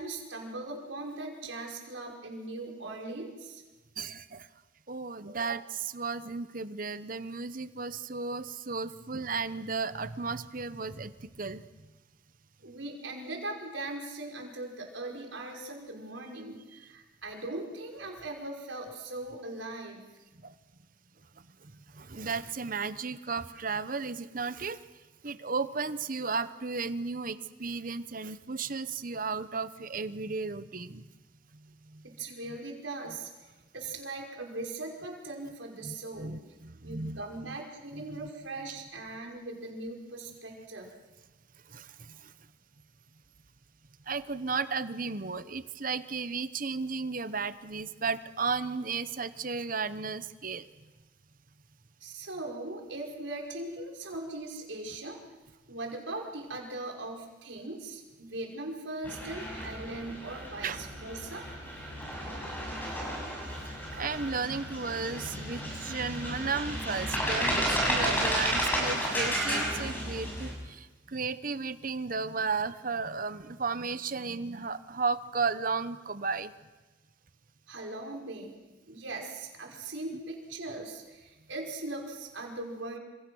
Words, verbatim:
you stumble upon that jazz club in New Orleans? Oh, that was incredible. The music was so soulful and the atmosphere was ethical. We ended up dancing until the early hours of the morning. I don't think I've ever felt so alive. That's a magic of travel, is it not it? It opens you up to a new experience and pushes you out of your everyday routine. It really does. It's like a reset button for the soul. You come back feeling refreshed and with a new perspective. I could not agree more. It's like a rechanging your batteries, but on a such a gardener scale. So, if we are thinking Southeast Asia, what about the other of things? Vietnam first, then Thailand, or vice versa? I am learning towards Vietnam first. The history of the landscape, there seems a creative, creativity in the uh, for- um, formation in Ho- Hoc Long Kobai. Halong Bay. Yes, I've seen pictures. It looks otherworldly.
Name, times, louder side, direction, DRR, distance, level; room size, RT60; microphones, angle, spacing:
voice 1, 0.0-3.6 5.2-5.6 12.6-20.1 32.0-33.3 33.7-36.4 36.8-40.9 52.0-55.2 55.7-61.5 77.7-78.6 78.9-83.0, right 2 dB, 75° right, 1 dB, 5.4 m, -40 dB
voice 2, 4.0-4.5 4.9-11.6 20.3-20.5 21.4-24.8 25.2-31.1 31.5-32.0 35.8-37.6 37.9-38.3 41.7-42.3 44.1-50.7 60.6-60.8 63.6-76.5, right 4 dB, 45° right, 13 dB, 0.9 m, -34 dB
sound 1, 59.0-70.5, equal, 10° left, 7.1 m, -32 dB
28.5 x 26.5 x 6.3 m, 1.2 s
head